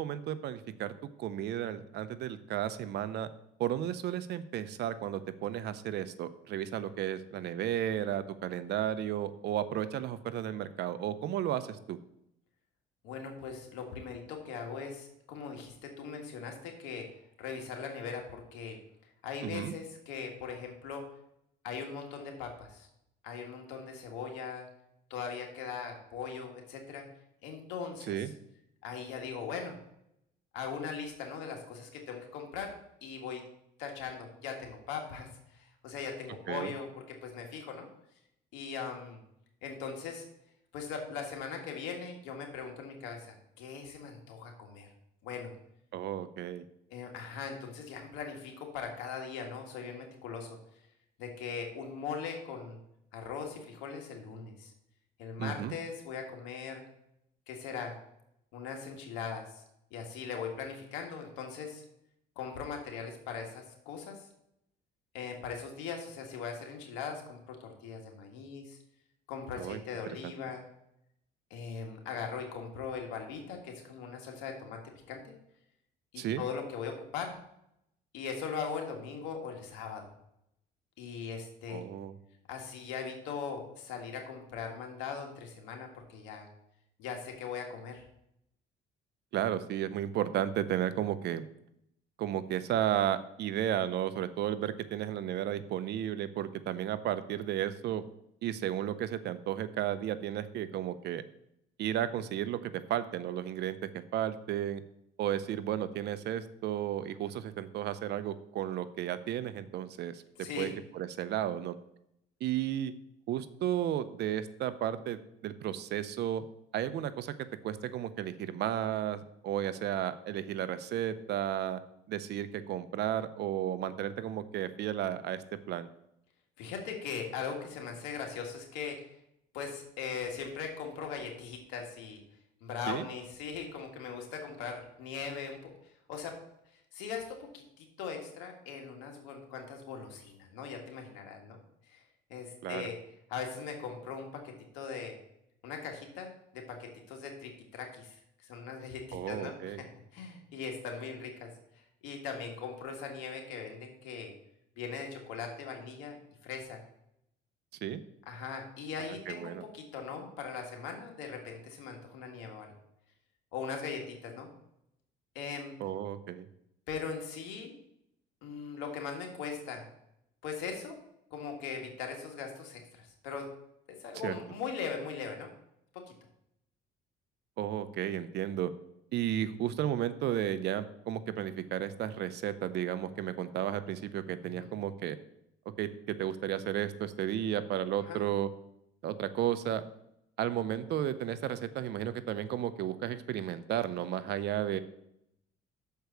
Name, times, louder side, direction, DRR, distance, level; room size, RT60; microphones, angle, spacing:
voice 1, 0.0-3.3 3.6-12.0 19.4-19.7 28.1-28.3 36.5-36.7 45.9-46.6 55.4-55.7 69.6-69.8 70.2-70.3 76.2-76.4 81.7-82.1 89.3-91.4 92.2-98.0 98.4-101.2 101.8-104.8 105.2-111.8 112.4-112.9 113.3-116.4 116.7-117.3 117.6-121.8 122.1-125.9 132.9-133.1 142.6-142.9 149.1-149.8 157.8-158.0 159.0-159.6 165.8-166.5 174.2-174.3 177.6-178.7 179.1-185.2 185.8-188.5 189.0-189.8 190.4-194.8, right 11 dB, 65° right, 14 dB, 0.6 m, -33 dB
voice 2, 13.0-18.8 19.2-21.1 21.6-22.9 23.2-24.7 25.1-27.0 27.4-28.3 28.8-29.7 30.5-32.7 33.0-33.4 33.8-37.9 38.5-39.2 39.6-40.3 40.7-44.9 45.2-45.5 46.9-50.5 51.2-52.8 53.1-54.7 55.2-56.8 57.5-57.9 58.5-59.6 59.9-61.8 62.3-64.3 65.1-68.8 69.3-70.6 71.5-74.8 75.1-75.3 76.1-77.4 78.1-80.0 81.0-81.8 82.5-86.5 87.0-88.1 110.4-110.7 126.6-129.0 129.5-132.2 132.6-136.4 136.9-141.6 141.9-142.0 142.3-142.9 143.3-145.2 145.6-149.9 150.1-154.3 154.8-156.2 156.4-156.8 158.2-162.7 163.5-164.5 165.3-165.7 166.9-167.7 168.4-169.8 170.4-171.0 171.3-173.5 174.0-175.5 175.9-176.0 184.4-184.7 188.1-188.2, left 6 dB, 90° left, 3 dB, 1.7 m, -40 dB
6.7 x 4.6 x 6.8 m, 0.77 s
cardioid pair, 90°, 19 cm